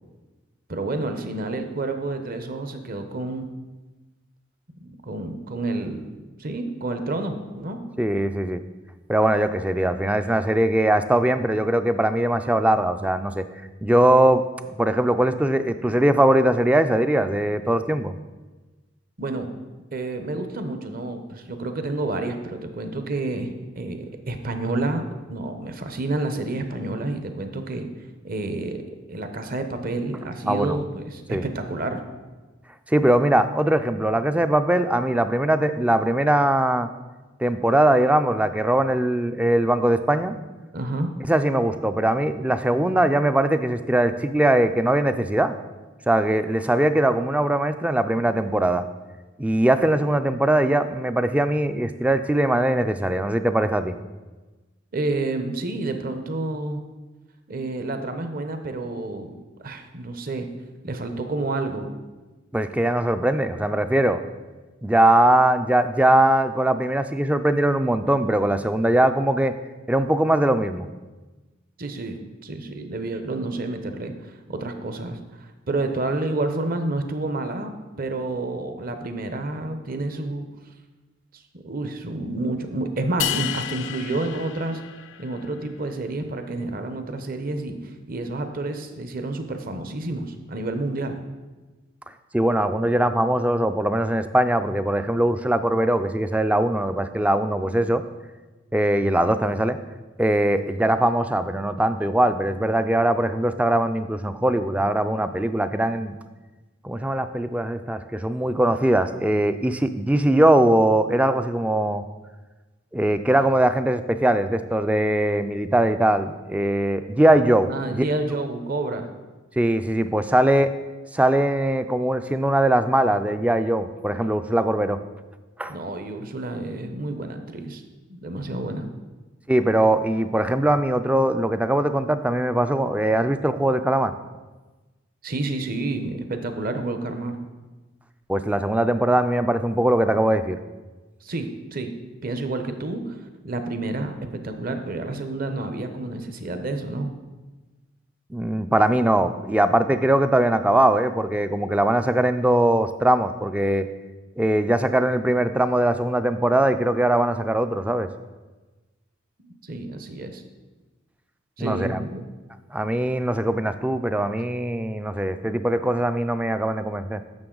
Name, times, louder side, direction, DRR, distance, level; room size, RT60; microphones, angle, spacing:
voice 1, 0.7-3.5 4.8-7.8 19.2-19.5 19.9-25.0 25.3-27.9 28.2-28.8 29.1-32.0 40.7-41.1 54.9-56.8 57.5-60.5 60.8-61.9 71.8-80.5 81.3-84.8 85.2-91.2 117.7-119.1 125.7-127.8 128.1-128.9 135.2-137.4 141.2-141.9 142.2-143.2 143.4-147.1 159.4-160.4 161.6-162.2, right 2 dB, 45° right, 7 dB, 0.8 m, -29 dB
voice 2, 8.0-8.6 9.1-13.4 13.8-18.1 30.5-30.8 31.3-31.4 32.9-36.9 37.4-40.3 41.3-45.6 46.1-48.9 49.4-53.9 62.5-64.2 64.8-69.5 69.9-70.9 92.3-98.0 98.7-99.8 100.2-106.2 106.8-112.0 112.9-118.0 119.6-120.7 121.1-125.0 125.6-125.7 129.5-134.1 138.3-140.6 148.3-153.9 154.4-158.1 161.6-162.1 162.7-167.2, right 1 dB, 5° right, 10 dB, 0.3 m, -21 dB
sound 1, 83.2-85.5, left 13 dB, 65° left, 0.4 m, -31 dB
10.5 x 6.9 x 3.9 m, 1.2 s
head